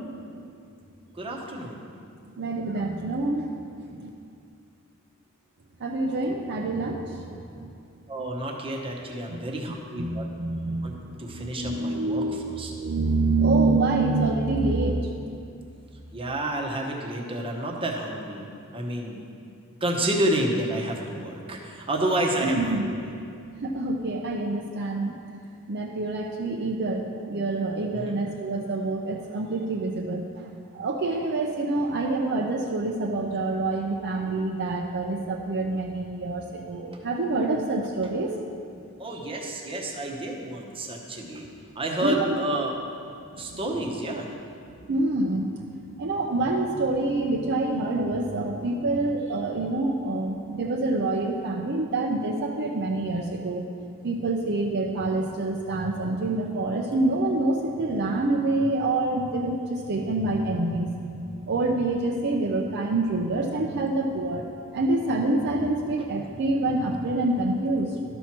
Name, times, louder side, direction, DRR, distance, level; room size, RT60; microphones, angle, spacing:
voice 1, 1.1-1.8 8.1-10.3 10.8-10.9 11.2-12.7 16.1-18.5 18.7-19.2 19.8-23.1 27.9-28.2 36.9-37.0 39.0-41.5 41.7-42.8 43.4-44.3 61.4-61.5, right 1 dB, 25° right, 0 dB, 1.0 m, -30 dB
voice 2, 2.4-3.5 3.9-4.0 5.8-7.2 9.3-9.4 10.0-15.1 22.4-22.8 23.6-25.1 25.7-30.2 30.7-38.3 42.0-42.4 43.5-43.6 44.9-45.5 46.0-53.6 54.0-61.0 61.5-64.4 64.7-67.9, right 2 dB, 50° right, 0 dB, 0.6 m, -26 dB
12.0 x 4.4 x 6.0 m, 2.4 s
head